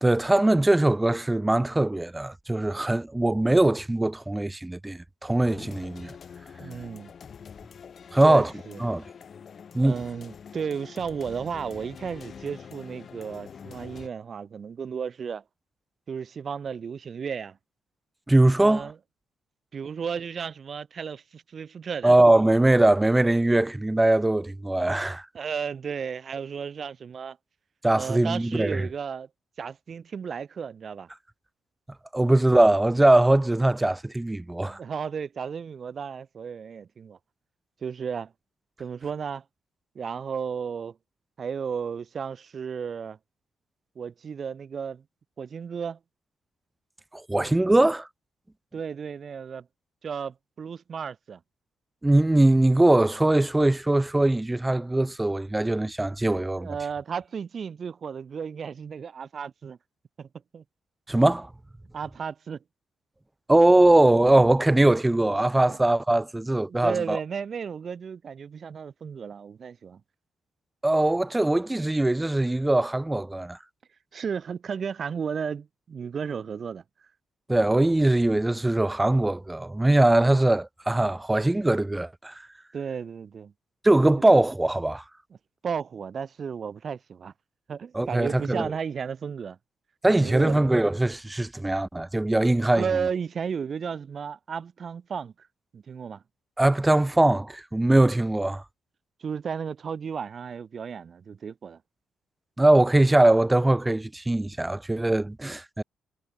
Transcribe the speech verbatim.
对，他们这首歌是蛮特别的，就是很，我没有听过同类型的电同类型的音乐，嗯，很好听，确实。很好听。你嗯，对，像我的话，我一开始接触那个西方音乐的话，可能更多是就是西方的流行乐呀，比如说，嗯，比如说就像什么泰勒·斯斯威夫特的，哦，梅梅的梅梅的音乐肯定大家都有听过呀，呃，对，还有说像什么，贾斯呃，汀当时有一比伯雷，个贾斯汀·汀布莱克，你知道吧？我不知道，我知道，我只知道贾斯汀比伯。哦，对，贾斯汀·比伯，当然所有人也听过，就是怎么说呢？然后还有像是我记得那个火星哥，火星哥，对对，那个叫 Blues Mars。你你你给我说一说一说说一句他的歌词，我应该就能想起我有没有听呃，他最近最火的歌应该是那个阿帕茨，什么。阿帕茨，哦哦，我肯定有听过《阿发斯阿发斯》这首歌，他知道。对对对，那那首歌就感觉不像他的风格了，我不太喜欢。哦，我这我一直以为这是一个韩国歌呢。是韩他跟韩国的女歌手合作的。对，我一直以为这是首韩国歌，我没想到它是啊火星哥的歌。对对对，这首歌爆火，好吧爆火，但是我不太喜欢，感？OK，觉不他可能像他以前的风格。他以前的风格有是是是怎么样的？就比较硬汉一些吗呃，以前有一个叫什么 Uptown Funk，你听过吗？？Uptown Funk 我没有听过，就是在那个超级晚上还有表演的，就贼火的。那我可以下来，我等会儿可以去听一下。我觉得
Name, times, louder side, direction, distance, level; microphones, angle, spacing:
voice 1, 0.0-6.2 8.1-8.5 8.8-9.0 9.7-9.9 18.3-18.9 22.0-25.3 27.8-28.9 32.1-34.8 47.1-48.1 52.0-56.7 61.1-61.5 63.5-67.2 70.8-73.6 77.5-82.4 83.8-85.0 87.9-88.7 90.0-92.8 96.6-98.6 102.6-105.8, right 1 dB, 10° right, 0.6 m, -21 dB
sound 1, 5.5-14.1, left 7 dB, 50° left, 2.8 m, -45 dB
voice 2, 6.6-7.1 8.2-8.8 9.8-15.4 16.1-17.6 18.6-18.9 19.7-22.2 25.3-27.4 27.9-29.3 29.6-31.1 34.6-37.2 37.8-38.3 38.8-39.4 39.9-41.0 41.4-43.2 43.9-45.0 45.4-46.0 47.4-47.5 48.7-49.7 50.0-51.4 56.6-59.8 60.2-60.3 60.5-60.6 61.9-62.6 65.7-65.8 66.5-70.0 74.1-76.8 82.7-83.5 84.2-84.3 85.6-87.3 87.7-89.6 90.1-90.6 92.8-95.5 95.7-96.2 99.2-101.8, right 6 dB, 45° right, 1.4 m, -34 dB
cardioid pair, 90°, 0 cm